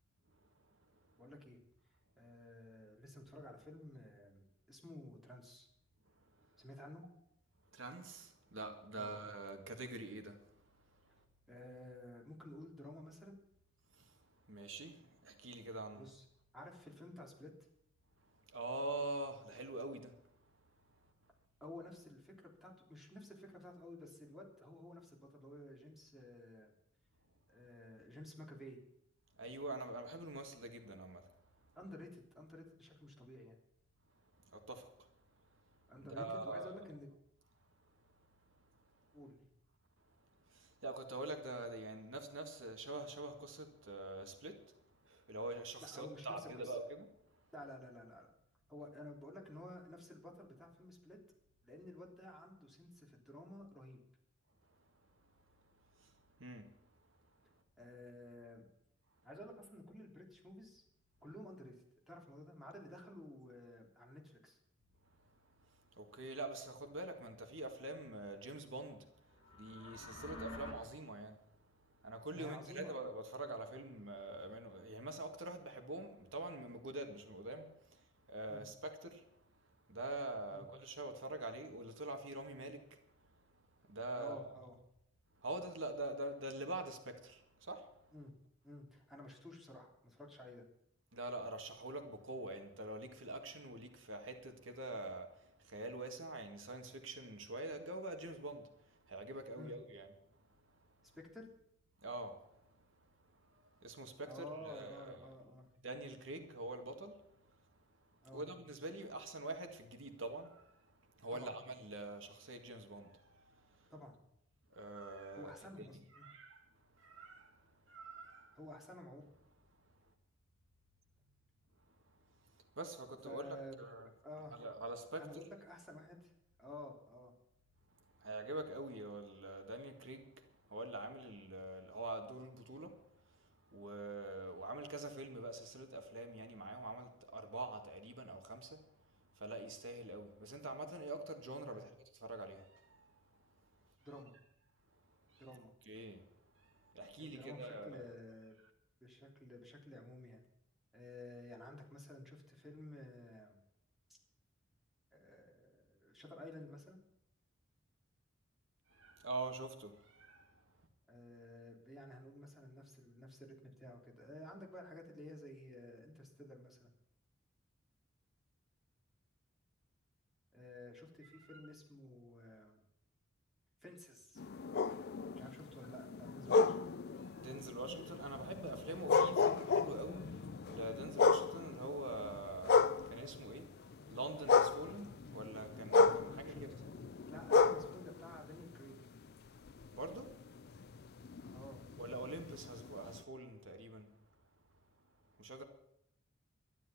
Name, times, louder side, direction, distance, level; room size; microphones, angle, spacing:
voice 1, 1.2-1.6 2.2-5.7 6.6-7.0 8.9-9.2 11.5-13.4 15.9-16.2 16.5-17.5 21.6-26.7 27.5-28.8 31.7-33.6 35.9-37.1 39.1-39.4 45.8-46.7 47.5-48.3 48.7-51.2 51.6-54.0 57.8-58.6 59.2-60.8 61.2-61.7 62.1-64.6 72.3-73.0 78.5-78.6 80.5-80.6 84.1-84.8 88.1-88.4 88.6-90.7 99.5-99.7 101.1-101.5 104.2-105.7 108.2-108.5 111.3-111.5 113.9-114.2 115.3-116.3 118.5-119.2 123.2-123.8 124.2-124.6 125.2-126.3 126.6-127.3 141.7-141.9 144.0-144.3 145.4-145.7 147.2-148.6 149.0-150.5 150.9-153.6 154.1-154.2 155.1-157.0 161.1-166.9 170.5-172.8 173.8-174.4 175.3-176.9 186.4-186.8 187.3-189.0 191.5-191.9, left 1 dB, ahead, 3.4 m, -53 dB
voice 2, 7.7-10.5 13.9-14.1 14.5-16.0 18.5-20.1 29.4-31.3 34.5-35.1 36.2-36.7 40.5-44.7 45.0-47.1 55.9-56.1 56.4-56.7 65.9-71.4 72.0-79.3 79.9-83.0 83.8-84.6 85.4-87.9 91.1-100.1 102.0-102.5 103.4-105.2 105.8-107.2 107.5-107.6 108.3-110.9 111.1-113.9 114.7-115.5 115.8-115.9 116.2-116.6 116.9-118.6 122.5-123.4 123.8-124.1 124.6-125.2 128.2-130.4 130.7-133.0 133.3-138.8 139.3-143.4 145.3-145.5 145.9-146.3 146.5-148.1 158.9-160.6 171.2-171.6 177.2-186.7 189.9-190.4 192.0-194.1 195.4-195.6, right 2 dB, 90° right, 2.0 m, -45 dB
sound 1, 69.3-70.7, left 1 dB, 30° left, 3.7 m, -49 dB
sound 2, 174.4-183.6 183.9-189.2 189.7-193.2, left 5 dB, 55° left, 0.5 m, -33 dB
12.0 x 11.0 x 7.1 m
head